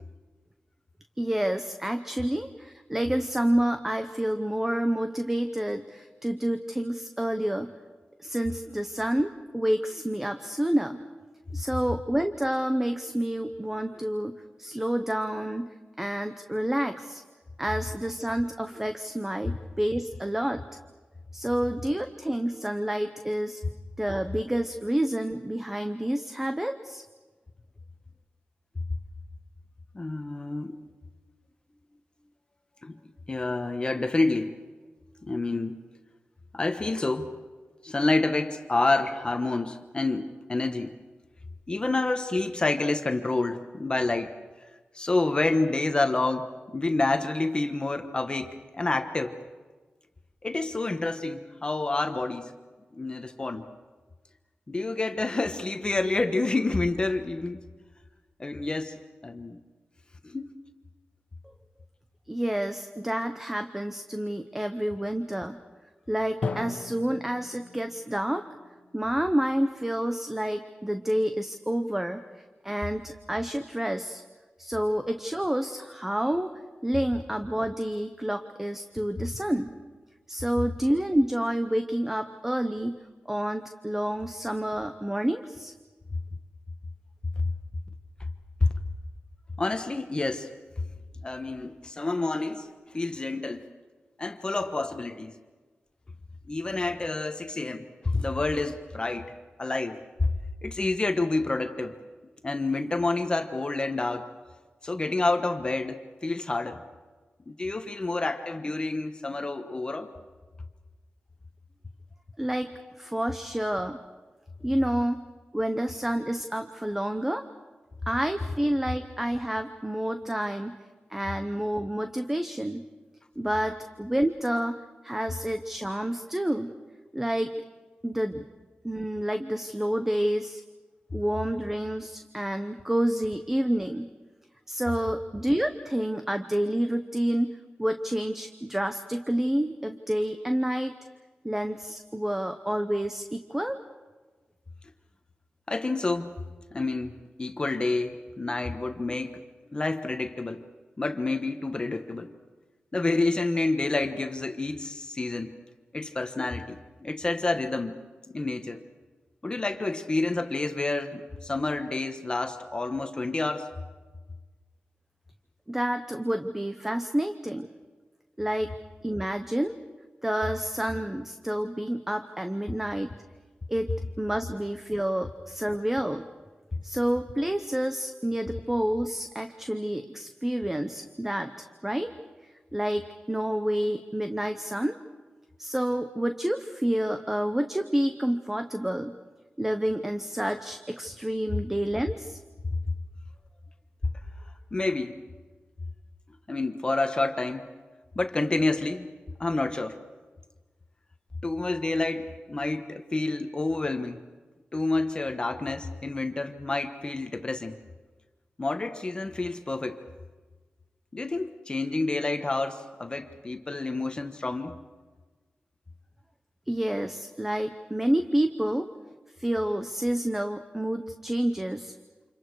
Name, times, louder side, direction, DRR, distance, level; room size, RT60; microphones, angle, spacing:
voice 1, 1.2-7.7 8.2-11.0 11.5-17.2 17.6-20.6 21.3-23.6 24.0-27.0 62.3-65.6 66.1-68.4 68.9-72.2 72.6-74.2 74.6-76.5 76.8-79.7 80.3-83.0 83.3-85.7 112.4-114.0 114.6-115.2 115.5-117.5 118.1-120.8 121.1-122.9 123.4-126.7 127.1-127.6 128.0-128.5 128.8-130.6 131.1-134.1 134.7-141.0 141.4-143.8 165.7-167.7 168.4-168.7 169.0-169.8 170.2-173.1 173.7-173.9 174.2-176.3 176.8-182.1 182.7-185.0 185.6-189.2 189.6-192.4 216.7-218.9 219.4-221.9, right 1 dB, 10° right, 7 dB, 0.8 m, -29 dB
voice 2, 29.9-30.8 32.8-33.0 33.3-34.6 35.2-35.8 36.5-37.3 37.8-40.9 41.7-44.3 44.9-49.4 50.4-52.5 52.9-53.7 54.7-57.7 58.4-58.9 59.2-59.6 60.2-60.5 87.4-87.5 88.6-88.7 89.6-90.5 91.2-92.7 92.9-93.7 94.2-95.3 96.5-100.3 100.6-102.0 102.4-104.3 104.8-106.8 107.5-110.1 145.7-146.4 146.7-150.6 151.0-152.3 152.9-155.5 155.9-158.0 158.3-158.8 159.4-163.7 192.7-192.8 194.7-195.2 196.5-197.7 198.1-199.1 199.4-200.0 201.4-204.2 204.7-207.8 208.6-210.0 211.1-214.8, left 2 dB, 25° left, 7 dB, 1.2 m, -28 dB
Drum, 66.4-70.1, left 4 dB, 45° left, 1.4 m, -38 dB
29.0 x 27.5 x 4.8 m, 1.3 s
wide cardioid pair, 160°, 4 cm